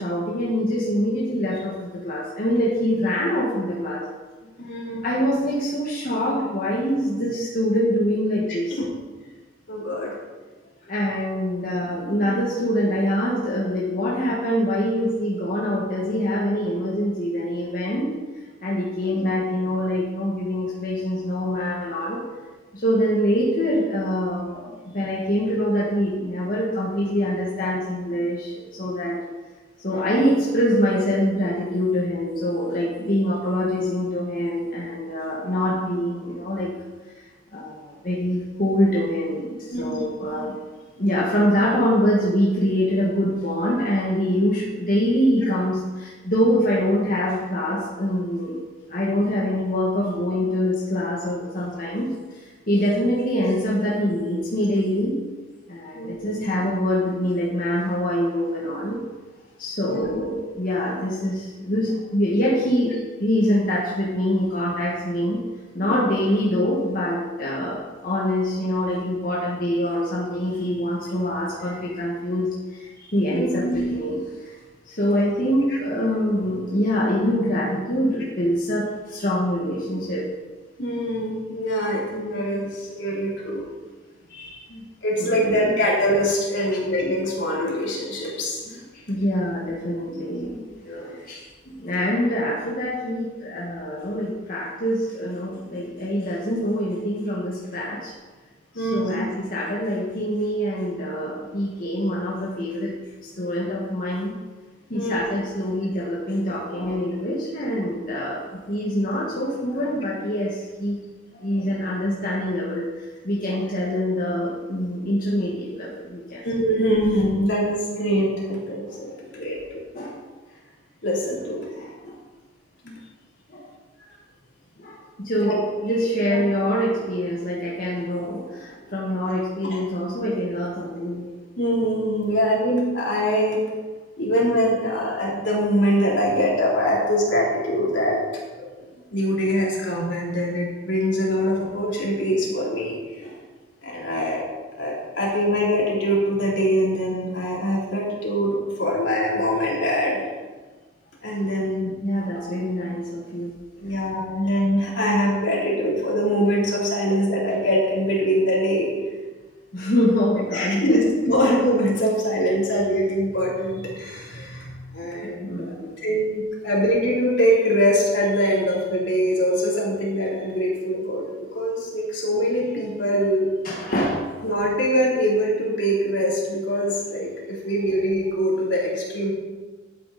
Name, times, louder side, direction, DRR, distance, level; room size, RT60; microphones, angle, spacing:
voice 1, 0.0-4.1 5.0-8.8 10.9-18.1 18.6-22.2 22.7-29.2 29.8-36.7 37.5-40.6 41.0-48.6 48.9-52.1 52.7-55.2 55.7-59.0 59.6-62.9 63.2-65.4 65.7-73.6 73.9-74.5 74.9-80.2 84.7-84.8 85.2-85.7 88.7-98.1 98.7-103.0 103.2-104.3 104.9-108.4 108.7-111.0 111.4-112.9 113.2-116.4 118.9-119.0 119.9-120.2 121.7-122.2 122.8-122.9 123.5-123.7 124.8-131.3 143.2-143.4 151.9-153.5 153.8-154.0 159.7-161.0 165.4-166.1 173.6-174.3, equal, 50° left, -5 dB, 1.8 m, -24 dB
voice 2, 4.6-5.0 8.8-8.9 9.7-10.1 39.7-40.4 55.9-56.5 59.9-60.1 65.9-66.1 73.3-73.8 75.7-75.8 80.8-83.6 84.3-84.6 85.0-88.8 90.8-91.2 98.7-99.1 104.9-105.2 116.4-119.8 121.0-121.7 125.5-125.6 126.3-126.4 129.7-129.8 131.6-133.6 134.2-138.2 138.7-138.8 139.1-143.2 143.8-144.5 144.8-150.2 151.2-151.9 153.8-158.9 160.5-165.7 166.0-173.5 174.4-179.3, equal, 80° left, -4 dB, 3.6 m, -23 dB
12.5 x 8.6 x 4.3 m, 1.3 s
head